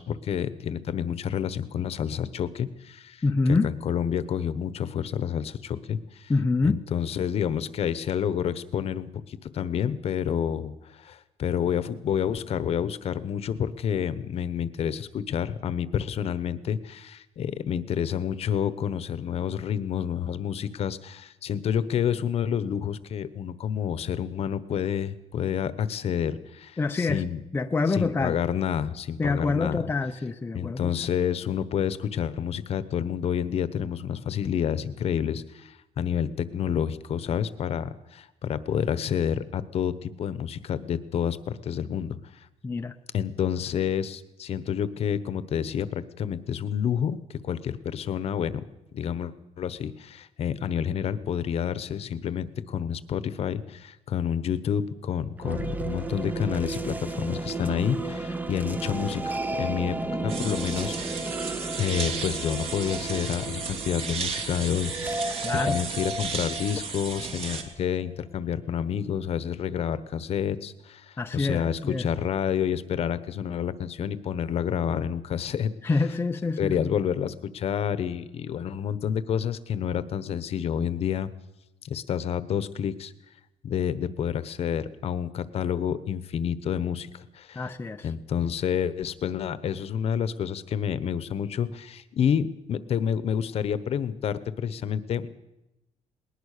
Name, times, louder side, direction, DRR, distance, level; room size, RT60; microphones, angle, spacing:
voice 1, 0.0-3.2 3.6-6.3 6.6-27.4 27.9-29.8 30.5-42.5 43.1-48.6 48.9-60.0 60.2-61.0 61.8-75.7 76.6-81.3 81.8-83.1 83.6-87.7 88.0-95.3, left 8 dB, 50° left, 14 dB, 1.1 m, -29 dB
voice 2, 3.2-3.7 6.3-6.8 26.8-27.2 27.5-28.4 29.2-30.9 42.6-42.9 65.4-65.8 71.2-72.0 75.8-76.9 87.6-88.1, left 3 dB, 15° left, 6 dB, 0.7 m, -26 dB
sound 1, 55.4-67.5, right 2 dB, 15° right, 0.9 m, -33 dB
sound 2, 60.3-67.6, right 5 dB, 50° right, 3.0 m, -34 dB
20.0 x 19.5 x 6.7 m, 0.94 s
cardioid pair, 150°, 13 cm